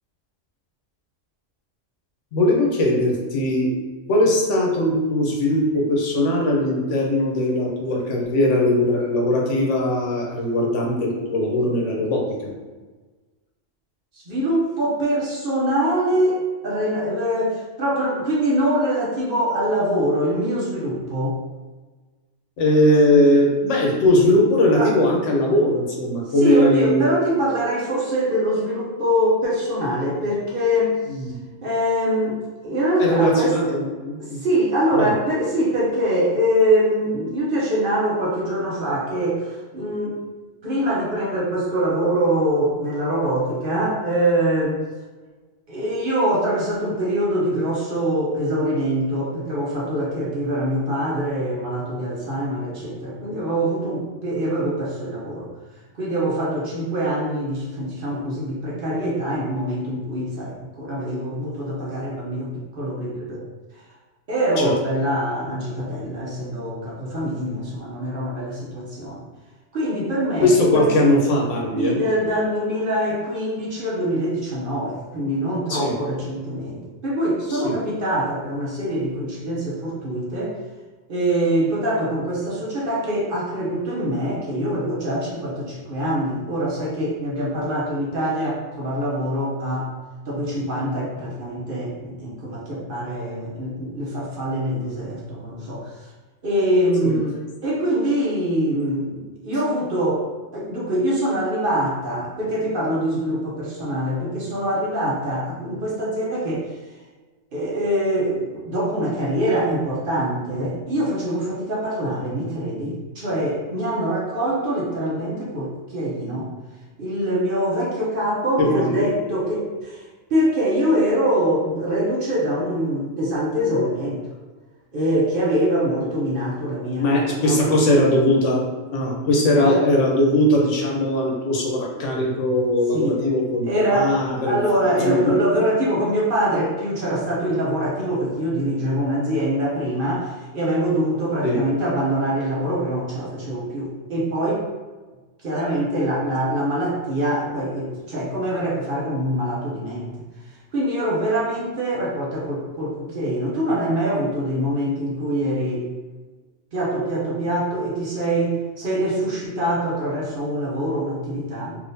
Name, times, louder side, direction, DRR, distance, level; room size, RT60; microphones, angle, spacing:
voice 1, 2.3-3.7 4.1-12.5 22.6-27.2 31.1-31.4 33.0-34.4 34.9-35.1 64.6-64.7 70.4-72.0 75.7-76.0 77.6-77.8 97.0-97.2 118.6-119.1 127.0-128.6 128.9-134.6 135.0-135.2 141.4-141.6, left 1 dB, 70° left, -1 dB, 1.0 m, -20 dB
voice 2, 14.1-21.4 24.7-24.9 26.3-30.9 31.6-33.8 34.2-40.2 40.6-44.8 45.7-55.5 56.0-63.4 64.3-69.2 69.7-71.2 71.8-76.8 77.0-80.5 81.1-89.9 90.3-96.1 96.4-100.2 100.5-106.7 107.5-116.5 117.0-120.0 120.3-124.2 124.9-128.0 129.5-129.9 132.9-133.2 133.6-134.2 134.5-144.7 145.4-150.1 150.7-155.9 156.7-161.7, right 1 dB, 50° right, -5 dB, 0.8 m, -24 dB
3.5 x 2.7 x 2.6 m, 1.3 s
omnidirectional pair, 1.3 m